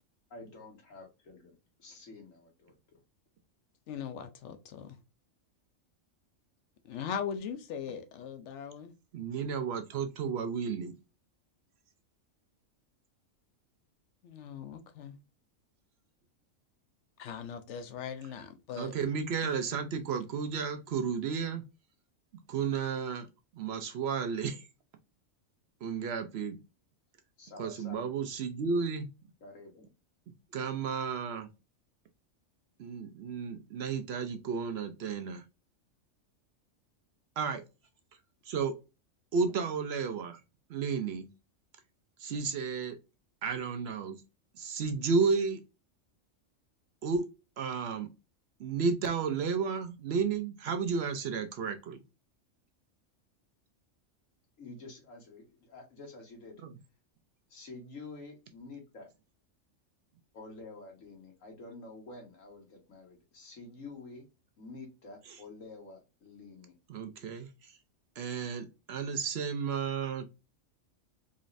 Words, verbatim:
I don't have children. Sina watoto. Sina watoto. How would you say it, uh, Darwin? Nina watoto wawili. No, okay. I don't know if that's right or not, but... Okay, Mikael, asante kwa kuja kurudia. Kuna maswali ungapi? Kwa sababu sijui kama nahitaji kuona tena. All right. So, utaolewa lini? She said, I don't know. Sijui u, um, nitaolewa lini? How would you answer that correctly? You just answer it, just as you did. Sijui nita olewa lini. I don't know when I will get married. Sijui nita olewa lini. Okay. And anasema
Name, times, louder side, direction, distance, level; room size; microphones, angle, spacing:
voice 1, 0.3-3.0 27.4-28.0 29.4-29.9 54.6-56.6 57.5-59.1 60.3-64.2 64.6-66.8, left 3 dB, 85° left, 1.8 m, -49 dB
voice 2, 3.9-5.0 6.8-8.9 14.2-15.2 17.2-18.9 19.4-19.5, left 7 dB, 70° left, 0.9 m, -40 dB
voice 3, 9.1-10.9 18.7-21.6 22.5-23.3 23.5-24.7 25.8-26.6 27.6-29.1 30.5-31.5 32.8-35.4 37.4-37.6 38.4-38.7 39.3-40.4 40.7-41.3 42.2-43.0 43.4-44.2 44.6-45.6 47.0-47.2 47.6-48.1 48.6-52.0 56.6-56.7 66.9-67.8 68.2-70.3, right 5 dB, 65° right, 0.7 m, -32 dB
3.9 x 3.0 x 2.5 m
omnidirectional pair, 1.3 m